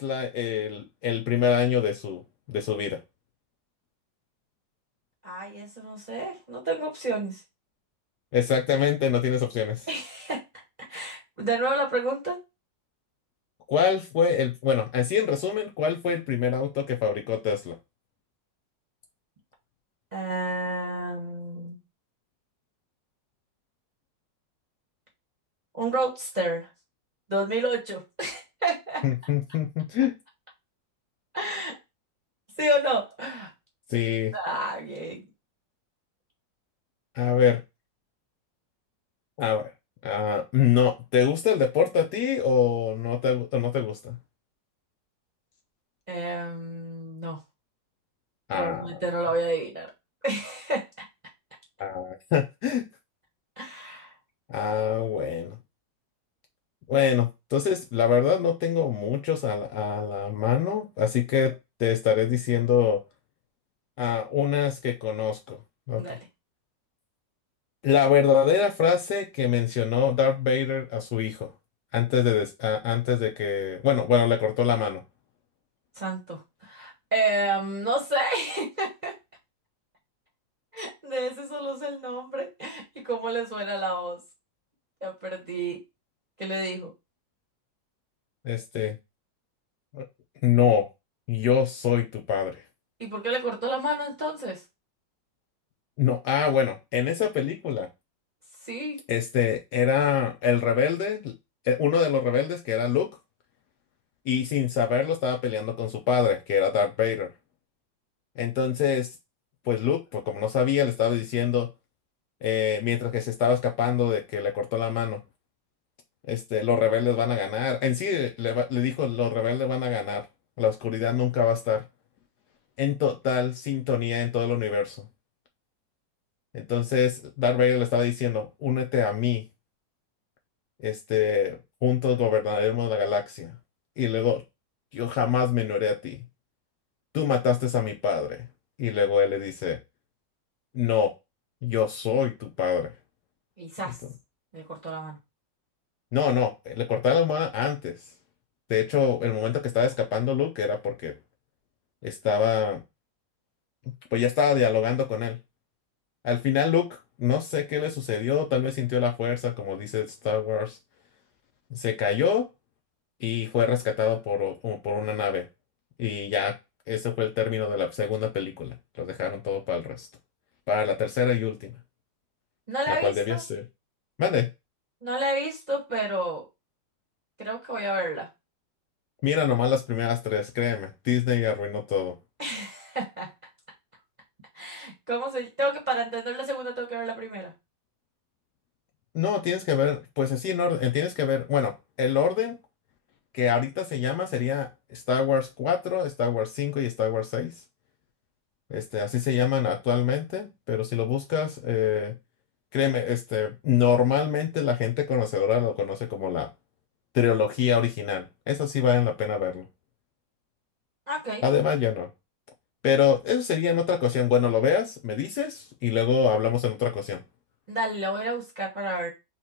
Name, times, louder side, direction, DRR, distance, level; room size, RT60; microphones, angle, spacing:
voice 1, 0.0-2.2 2.5-3.0 8.3-9.9 13.7-17.8 29.0-30.1 33.9-34.3 37.2-37.6 39.4-39.7 40.0-44.2 48.5-48.9 51.8-52.8 54.5-55.6 56.9-61.5 61.8-63.0 64.0-65.6 65.9-66.2 67.8-71.5 71.9-75.0 88.4-89.0 89.9-90.0 90.4-90.9 91.3-92.6 96.0-97.9 99.1-101.3 101.6-103.1 104.3-107.3 108.4-109.1 109.7-111.7 112.4-115.2 116.3-120.2 120.6-121.8 122.8-125.0 126.5-129.4 130.8-133.5 134.0-134.4 134.9-136.2 137.1-138.5 138.8-139.8 140.7-141.1 141.6-142.9 143.9-144.0 146.1-148.0 148.7-151.1 152.0-152.8 154.1-155.4 156.2-160.8 161.7-162.5 163.2-165.5 166.0-166.5 166.9-170.1 170.7-171.7 172.9-173.6 174.2-174.5 179.2-182.1 189.1-192.6 193.3-197.5 198.7-202.1 202.7-206.5 207.1-209.6 211.4-212.1 212.8-217.2, left 8 dB, 70° left, 5 dB, 1.0 m, -25 dB
voice 2, 5.2-7.4 9.9-10.4 10.9-12.4 20.1-21.8 25.7-26.7 27.3-29.0 31.3-31.8 32.6-33.5 34.3-35.2 46.1-47.4 48.5-49.9 50.2-51.0 53.6-54.1 66.0-66.2 76.0-79.1 80.7-84.2 85.0-85.8 86.4-86.9 93.0-94.6 98.6-99.0 143.6-144.0 144.5-145.2 172.7-173.4 175.0-176.4 177.4-178.3 182.4-183.3 184.5-187.5 211.1-211.4 217.7-219.1, right 1 dB, 30° right, 0 dB, 1.0 m, -30 dB
4.4 x 2.5 x 4.2 m, 0.23 s
omnidirectional pair, 2.1 m